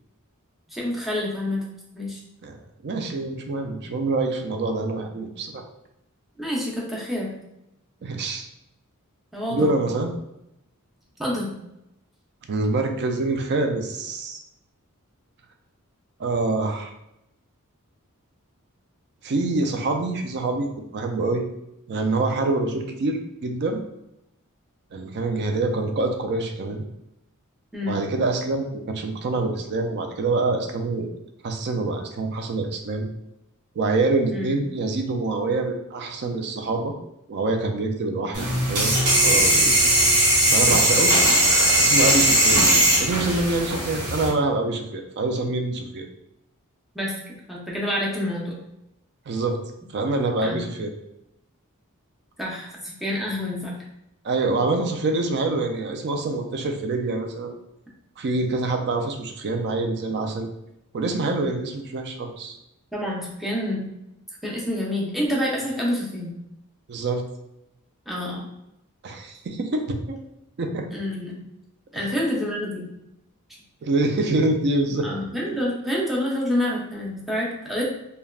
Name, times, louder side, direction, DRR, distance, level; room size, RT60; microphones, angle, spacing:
voice 1, 0.7-1.6 1.9-2.2 6.4-7.3 9.3-9.8 11.2-11.5 27.7-28.1 34.3-34.6 46.9-47.1 47.5-48.5 50.4-50.6 52.4-53.8 62.9-63.9 64.4-66.3 68.1-68.5 70.9-71.4 71.9-72.9 75.0-77.8, left 1 dB, ahead, -5 dB, 0.6 m, -27 dB
voice 2, 2.8-5.6 8.0-8.5 9.5-10.1 12.5-14.4 16.2-16.9 19.2-21.4 21.9-23.8 24.9-26.8 27.9-31.1 31.4-33.1 33.8-36.9 37.3-38.9 39.2-39.7 40.5-41.1 41.8-42.6 42.9-46.1 49.3-49.6 49.9-50.9 54.2-57.5 58.2-60.5 60.9-62.6 66.9-67.2 69.0-70.2 70.6-70.9 71.9-72.1 73.8-75.1 75.5-75.6, right 2 dB, 50° right, 4 dB, 0.4 m, -25 dB
sound 1, 38.3-44.3, right 1 dB, 80° right, 0.9 m, -19 dB
3.3 x 2.2 x 2.3 m, 0.84 s
head